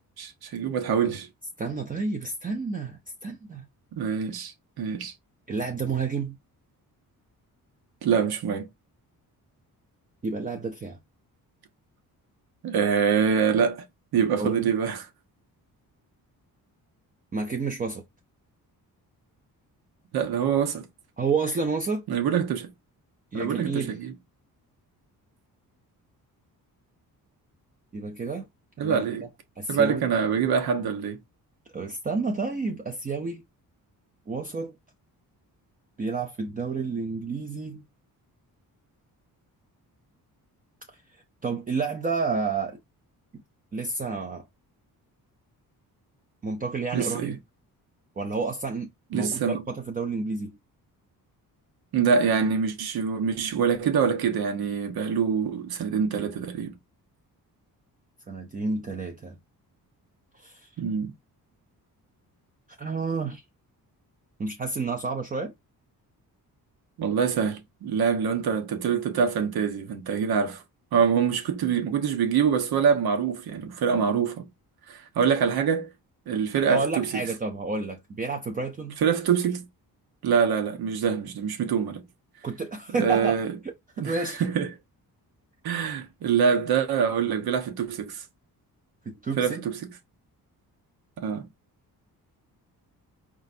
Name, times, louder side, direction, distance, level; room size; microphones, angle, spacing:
voice 1, 0.2-1.3 3.9-5.1 8.0-8.7 12.6-13.8 14.1-15.1 20.1-20.8 22.1-22.7 23.3-24.1 28.8-29.3 29.7-31.2 46.9-47.3 49.1-49.6 51.9-56.7 60.8-61.1 67.0-70.6 70.9-74.5 74.9-75.9 76.3-77.1 79.0-79.6 80.2-82.0 82.9-83.5 84.0-84.7 85.6-88.2 89.4-89.8 91.2-91.5, right 6 dB, 85° right, 1.3 m, -25 dB
voice 2, 1.6-3.6 5.5-6.4 10.2-11.0 14.4-14.7 17.3-18.0 21.2-22.1 23.3-24.0 27.9-28.5 28.8-29.1 29.6-30.0 31.7-33.4 34.3-34.7 36.0-37.8 41.4-42.8 43.7-44.4 46.4-47.4 48.2-50.6 58.3-59.4 60.3-60.7 62.8-63.4 64.4-65.5 76.7-79.0 82.4-84.4 89.1-89.7, right 4 dB, 25° right, 0.6 m, -30 dB
4.9 x 3.7 x 2.7 m
wide cardioid pair, 170°, 36 cm